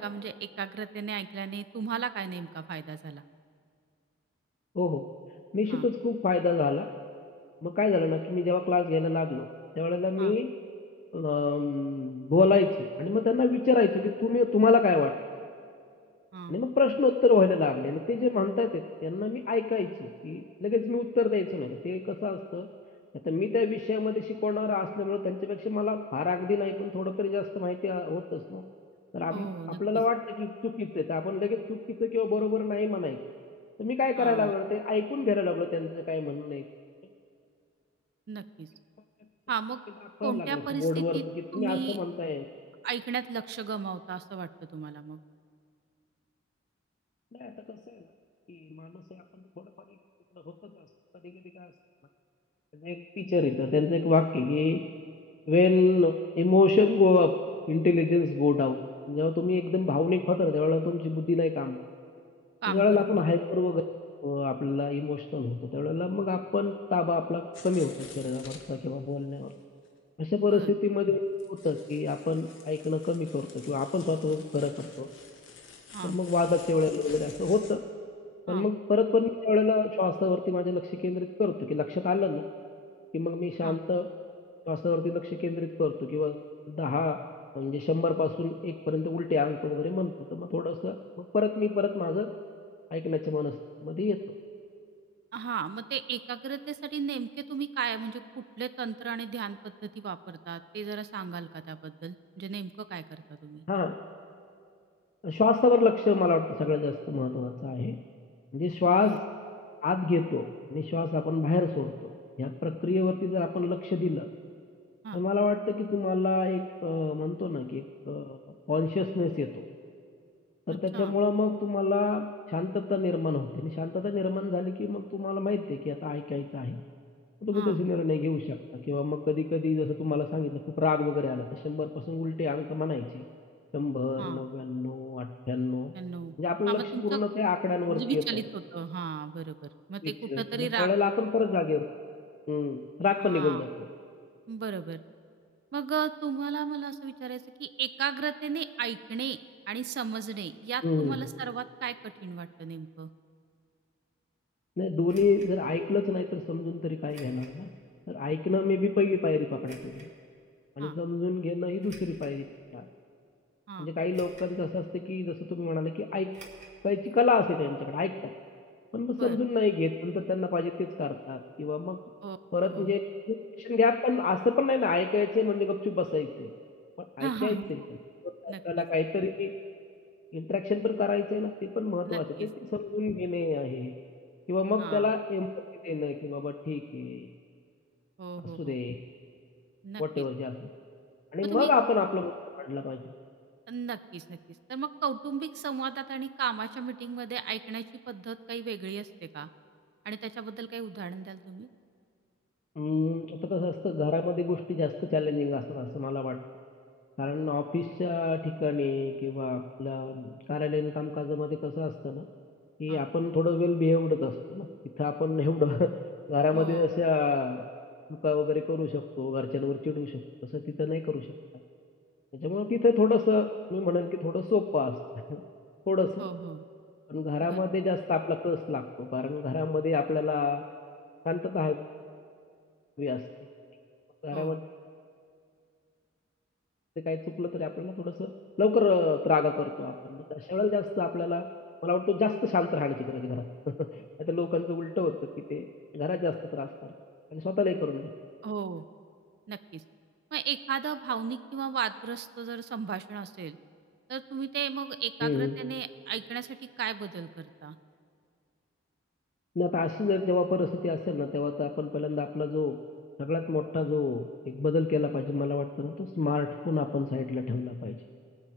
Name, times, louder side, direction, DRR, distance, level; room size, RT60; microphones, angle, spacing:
voice 1, 0.0-3.2 5.7-5.9 10.2-10.4 16.3-16.6 29.3-29.8 34.2-34.5 38.3-38.7 39.5-39.8 40.2-41.2 41.5-42.0 42.8-45.2 62.6-62.8 63.1-63.2 70.4-70.7 75.9-76.2 78.5-78.7 83.6-83.8 95.3-103.6 109.0-109.2 115.0-115.2 120.9-121.1 127.5-127.8 134.2-134.4 135.9-136.3 136.7-137.2 137.9-140.9 143.2-143.6 144.5-145.0 145.7-149.4 149.7-153.1 160.8-161.0 163.7-163.9 169.1-169.4 172.2-172.9 177.2-177.7 178.5-178.9 182.0-182.5 184.8-185.1 188.2-188.8 189.8-190.2 191.5-191.7 193.7-194.4 194.7-199.5 200.1-201.7 212.9-213.0 216.5-217.0 226.2-226.6 227.4-227.7 234.3-234.6 248.4-248.8 249.5-249.8 250.3-253.6 254.1-257.8, right 7 dB, 55° right, 14 dB, 0.3 m, -35 dB
voice 2, 5.5-6.9 7.6-9.5 9.8-10.5 11.1-15.1 16.5-22.7 23.2-28.6 29.1-29.5 29.8-33.2 33.8-36.6 40.2-42.5 47.3-48.0 48.5-49.2 49.6-49.7 50.5-50.7 51.2-51.7 52.7-54.8 55.5-57.4 57.7-61.8 62.7-63.8 64.2-69.5 70.2-71.2 71.5-75.1 76.0-77.8 78.5-82.4 83.1-84.1 84.7-87.2 87.5-92.3 92.9-94.2 103.7-103.9 105.2-108.0 108.5-109.2 109.8-112.1 112.4-114.3 115.1-118.4 118.7-119.6 120.7-126.8 127.4-133.2 133.7-135.9 136.4-138.2 140.0-141.9 142.5-143.7 150.8-151.2 154.8-157.7 158.1-160.1 160.8-162.5 162.7-162.9 163.8-166.3 166.8-168.3 168.9-172.0 172.5-173.0 173.2-176.5 177.2-177.8 178.4-179.5 180.3-183.9 184.5-185.5 185.8-187.3 188.6-189.0 190.0-190.7 191.3-193.0 202.8-206.4 207.2-212.2 212.8-214.7 215.0-216.0 216.3-217.6 218.2-220.2 220.5-221.3 222.3-225.0 225.3-225.4 225.9-226.2 227.1-230.6 231.3-231.8 233.0-233.2 234.2-234.6 237.0-238.3 238.6-241.5 241.8-243.4 243.9-245.2 245.5-245.7 245.9-246.9 247.3-248.1 255.2-255.5 259.6-262.8 263.2-268.0, left 4 dB, 40° left, 7 dB, 0.3 m, -28 dB
sound 1, 67.5-68.7 69.4-69.5 69.8-69.9 70.2-70.3 71.4-77.7, left 5 dB, 90° left, 1.1 m, -50 dB
sound 2, 155.1-155.5 157.1-157.6 158.1-158.2 159.6-160.1 161.8-162.4 163.0-163.1 164.1-164.6 164.9-165.0 166.3-166.8 167.1-167.2 167.4-167.5, right 2 dB, 35° right, 1.6 m, -51 dB
18.5 x 7.5 x 4.8 m, 2.2 s
head